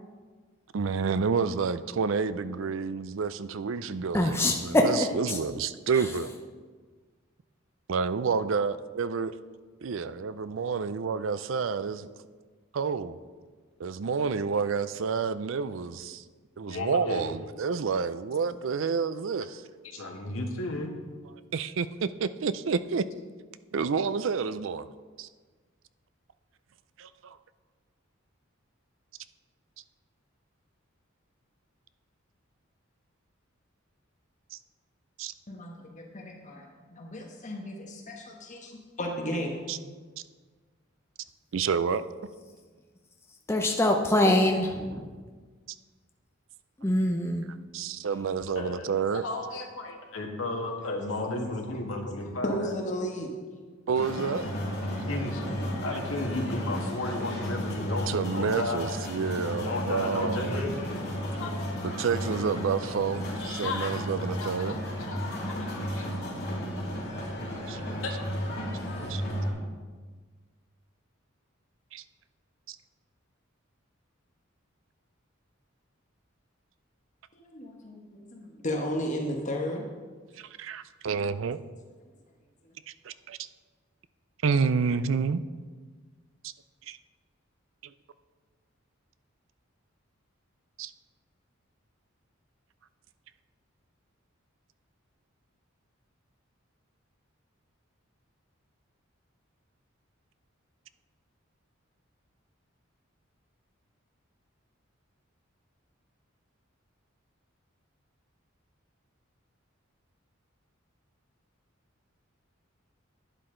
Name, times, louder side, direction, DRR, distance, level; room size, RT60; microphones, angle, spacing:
voice 1, 0.7-6.3 7.9-9.3 9.8-12.1 12.7-13.2 13.8-16.2 16.6-19.6 21.5-23.0 23.7-24.9 25.2-25.3 27.0-27.4 34.5-34.6 35.2-35.3 39.7-39.8 41.5-42.0 47.7-49.2 53.9-54.5 58.1-60.8 62.0-64.7 67.7-67.8 69.1-69.2 71.9-72.0 72.7-72.8 80.4-81.6 83.0-83.5 84.4-85.4 86.4-86.5 86.9-87.0 90.8-90.9, right 5 dB, 65° right, 14 dB, 0.4 m, -29 dB
voice 2, 4.1-5.4 43.5-45.1 46.8-47.5, left 1 dB, 10° left, 2 dB, 0.6 m, -24 dB
voice 3, 16.6-17.3 19.8-20.9 48.5-48.9 49.2-52.7 54.8-55.5 55.8-58.8 59.6-60.8 61.4-61.5 63.6-64.1 64.4-65.6 65.9-66.0 68.0-68.1, left 2 dB, 75° left, 1 dB, 1.6 m, -33 dB
voice 4, 35.5-39.6 52.4-53.3 77.3-79.9, equal, 35° left, 1 dB, 1.2 m, -34 dB
sound 1, 53.9-69.5, equal, 55° left, 3.1 m, -33 dB
11.5 x 9.9 x 3.8 m, 1.5 s
head